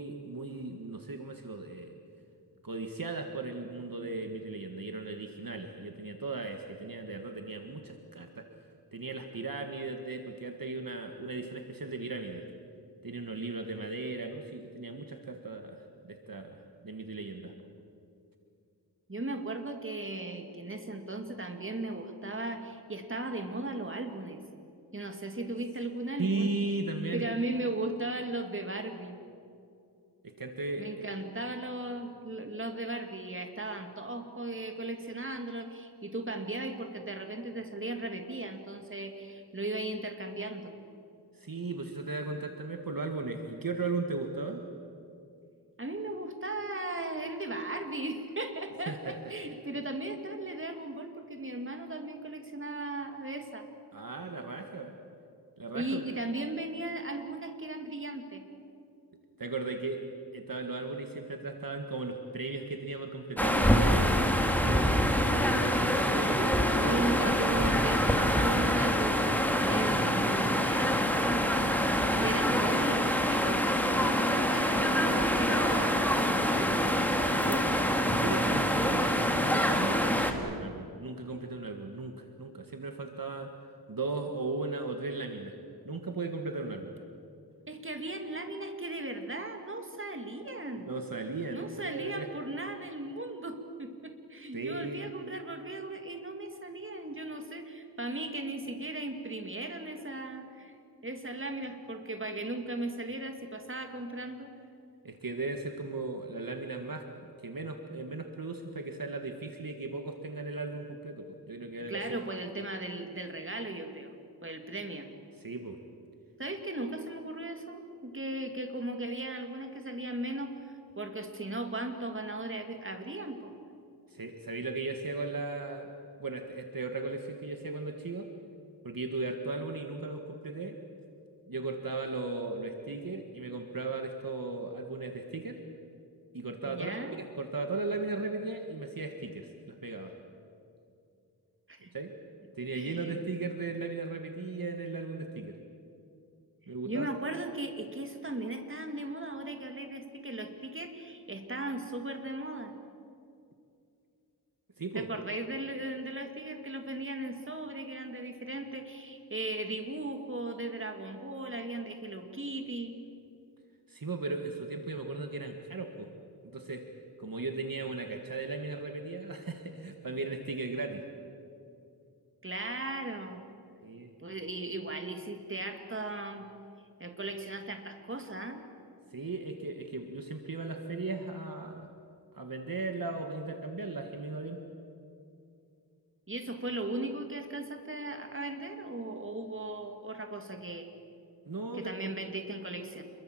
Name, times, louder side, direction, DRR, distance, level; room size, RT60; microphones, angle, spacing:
voice 1, 0.0-2.0 2.6-8.5 8.9-12.5 13.0-17.5 26.2-27.2 30.2-31.1 41.3-44.6 48.9-49.3 53.9-55.0 55.6-56.1 59.4-60.0 60.3-64.1 64.6-67.1 67.5-67.8 68.2-68.9 69.9-70.3 75.0-75.3 77.3-83.5 83.9-85.6 85.8-86.9 90.9-92.3 94.5-95.3 105.0-107.1 107.4-112.2 115.4-115.8 124.1-125.9 126.2-128.3 128.8-130.8 131.5-135.6 136.3-136.9 137.4-140.1 141.9-142.1 142.5-145.6 146.7-147.1 154.8-155.1 163.9-166.1 166.5-166.9 167.2-171.0 173.8-174.1 179.1-181.9 182.3-184.7 191.4-192.1, right 3 dB, 60° right, 5 dB, 1.8 m, -37 dB
voice 2, 19.1-24.4 24.9-26.5 27.1-29.2 30.8-40.7 45.8-53.7 55.7-58.4 66.8-71.2 72.1-77.3 87.7-90.9 91.5-100.8 101.0-104.5 111.8-114.1 114.4-115.1 116.4-120.6 121.0-123.5 136.6-137.1 141.7-141.9 142.7-143.2 146.8-152.7 154.9-163.0 172.4-173.4 174.2-176.5 177.0-178.6 186.3-190.9 191.7-193.0, right 2 dB, 30° right, 5 dB, 2.6 m, -37 dB
sound 1, 63.4-80.3, equal, 5° left, 2.5 m, -26 dB
28.0 x 22.5 x 7.8 m, 2.5 s
wide cardioid pair, 80°, 39 cm